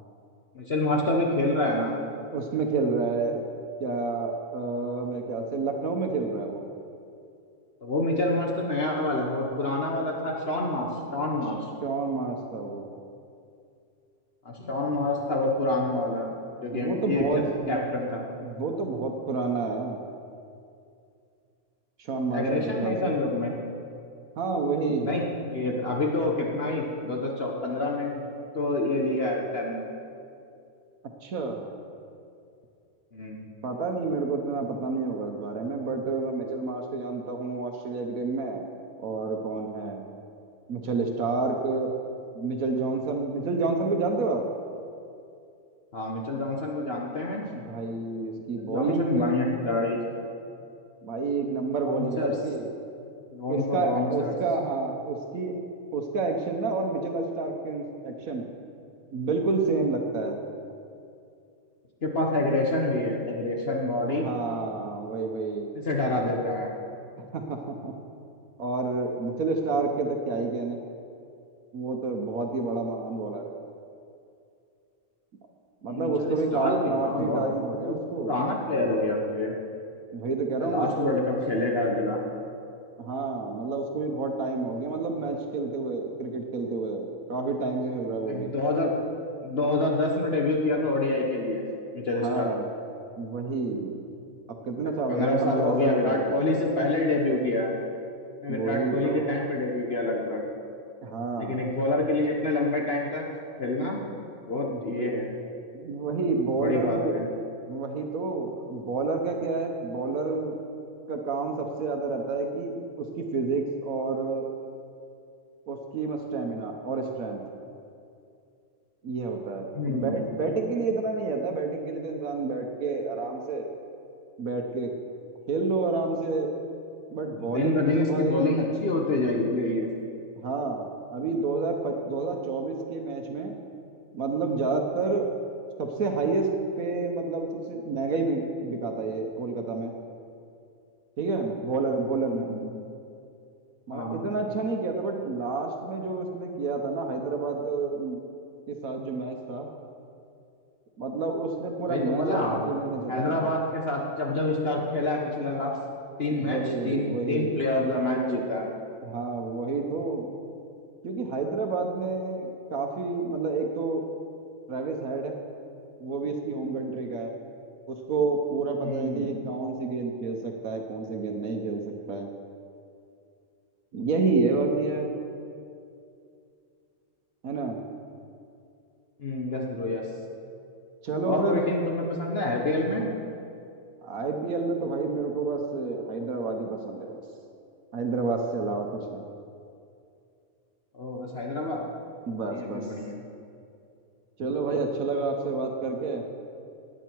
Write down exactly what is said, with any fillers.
Mission master में खेल रहा है ना? उसमें खेल रहा है क्या? अ, मेरे ख्याल से लखनऊ में खेल रहा है वो। तो वो मिचेल मार्श तो नया वाला है, और पुराना वाला था Shaun Marsh. Shaun Marsh. Shawn Mars था वो। हाँ, शॉन मार्श था वो पुराना वाला, जो वो तो गेम बहुत कैप्टन था। वो तो बहुत पुराना है शॉन मार्स मेरे एग्रेशन ख्याल नहीं था से। इन लोग में? हाँ वही। नहीं, ये अभी तो कितना ही दो हजार पंद्रह में तो ये लिया है रिटायरमेंट। अच्छा। हम्म। पता नहीं, मेरे को इतना पता नहीं होगा इस बारे में, बट मैं मिचेल मार्श को जानता हूँ ऑस्ट्रेलिया के टीम में। और कौन है? Mitchell Starc, Mitchell Johnson. Mitchell Johnson को जानते हो आप? हाँ, मिचेल जॉनसन को जानते हैं। भाई उसकी जॉनसन बॉलिंग, बढ़िया खिलाड़ी थे। भाई एक नंबर बॉलिंग है बाउंसर्स, उसकी। नोन फॉर उसका उसका बाउंसर्स। हाँ, उसकी उसका एक्शन ना और मिचेल स्टार्क का एक्शन बिल्कुल सेम लगता है। उसके पास एग्रेशन भी है, एग्रेशन बॉडी, हाँ वही वही। इसे डरा देता है। और मिचेल स्टार्क के तो क्या ही कहने, वो तो बहुत ही बड़ा महान बॉलर है। मतलब मिचेल उसको भी का, स्टार्क कितना काफी बहुत टाइम हो गया उसको। पुराना प्लेयर हो गया अब तो ये। वही तो कह रहा हूँ लास्ट उसको। वर्ल्ड कप खेलेगा अगला। हाँ मतलब उसको भी बहुत टाइम हो गया, मतलब मैच खेलते हुए, क्रिकेट खेलते हुए काफी टाइम से खेल रहा है वो भी। दो हजार दो हजार दस में डेब्यू किया था ओडीआई के लिए मिचेल स्टार्क। हाँ वही। अब कितने साल हो गए? पंद्रह साल पंद्रह हो गया, साल हो विराट गए। कोहली से पहले डेब्यू किया है। विराट वही तो। कोहली के टाइम पे डेब्यू किया लगभग। लेकिन हाँ एक बॉलर के लिए इतने लंबे टाइम तक खेलना बहुत ये है, वही बड़ी बॉलर। बात है। वही तो। बॉलर का क्या है, बॉलर का काम सबसे ज्यादा रहता है कि उसकी फिजिक्स और उसकी स्टेमिना और स्ट्रेंथ, ये होता है। हम्म। बैट बैटिंग के लिए इतना नहीं आता, बैटिंग के लिए तो इंसान बैठ के आराम से बैठ के खेल लो आराम से। बट दिन ब बॉलिंग दिन तो इसकी भाई। बॉलिंग अच्छी होते जाएगी गई है। हाँ अभी दो हज़ार दो हज़ार चौबीस के मैच में मतलब ज्यादातर सबसे हाईएस्ट पे, मतलब सबसे महंगा ही बिक, बिका था ये कोलकाता में। ठीक है, बॉलर बॉलर में हम्म। मतलब हाँ। इतना अच्छा नहीं किया था, बट लास्ट में जो उसने किया था ना हैदराबाद के साथ जो मैच था, मतलब उसने पूरा वही तो मैच बोला, अपनी टीम में से जिताया था। हैदराबाद के साथ जब जब स्टार्क खेला है पिछले लास्ट तीन मैच, वही तीन वही। तीन प्लेयर ऑफ द मैच जीता है। हाँ वही तो। क्योंकि हैदराबाद में काफी, मतलब एक तो ट्रेविस हेड है, वो भी इसकी होम कंट्री का है। उसको पूरा पता है कि ये हम्म। कौन सी गेंद खेल सकता है, कौन सी गेंद नहीं खेल सकता है। यही है बाकी यार, है ना? हम्म, यस ब्रो यस। चलो और फिर। कोई टीम तुम्हें पसंद है आईपीएल में? आईपीएल में तो भाई मेरे को बस हैदराबाद ही पसंद है, बस हैदराबाद से अलावा कुछ नहीं। ओ, बस हैदराबाद। सही बस है, फिर बस। बढ़िया। चलो भाई, अच्छा लगा आपसे बात करके।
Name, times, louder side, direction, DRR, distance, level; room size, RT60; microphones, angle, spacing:
voice 1, 0.5-2.0 7.8-11.7 14.4-16.3 16.6-18.2 22.3-23.5 25.0-28.2 28.5-29.9 33.1-33.4 45.9-47.5 48.5-50.0 51.8-52.4 53.3-54.3 62.0-64.3 65.7-66.7 75.9-77.4 77.7-79.5 80.6-82.2 88.2-88.9 89.4-91.6 91.9-92.5 95.1-97.8 98.4-100.4 101.4-103.3 103.6-104.0 104.5-105.3 106.5-107.3 119.7-120.2 127.4-129.9 142.3-142.7 143.9-144.2 151.9-152.6 153.1-155.7 156.2-156.6 156.8-158.7 168.8-169.3 179.2-180.0 181.2-183.1 190.9-191.9 192.5-193.2, left 2 dB, 45° left, -1 dB, 1.3 m, -27 dB
voice 2, 2.3-3.4 3.8-6.6 11.8-12.9 16.7-17.8 18.4-20.0 22.0-23.2 24.4-25.1 31.2-31.6 33.6-38.7 39.0-40.0 40.7-41.9 42.3-44.4 47.7-49.4 51.0-52.7 53.5-55.6 55.9-58.4 59.1-60.4 64.1-65.7 67.3-67.9 68.6-70.8 71.7-73.5 75.8-78.4 80.1-81.2 83.0-88.5 92.1-92.7 93.2-94.0 94.6-96.4 98.5-99.3 101.0-101.6 104.7-105.1 105.7-107.2 107.7-110.6 111.1-114.5 115.7-117.4 119.0-123.7 124.4-124.9 125.5-126.5 127.1-128.6 130.3-133.6 134.1-135.3 135.8-136.5 136.8-139.9 141.2-142.5 143.9-148.2 148.7-149.7 151.0-153.5 156.3-157.6 159.0-160.3 161.0-164.0 164.7-165.4 166.0-167.4 167.9-172.3 173.9-175.2 177.4-177.8 181.0-181.6 184.0-187.2 187.9-189.2 192.3-192.9 194.4-196.2, right 3 dB, 70° right, 3 dB, 1.3 m, -29 dB
17.5 x 9.3 x 4.6 m, 2.5 s
omnidirectional pair, 1.5 m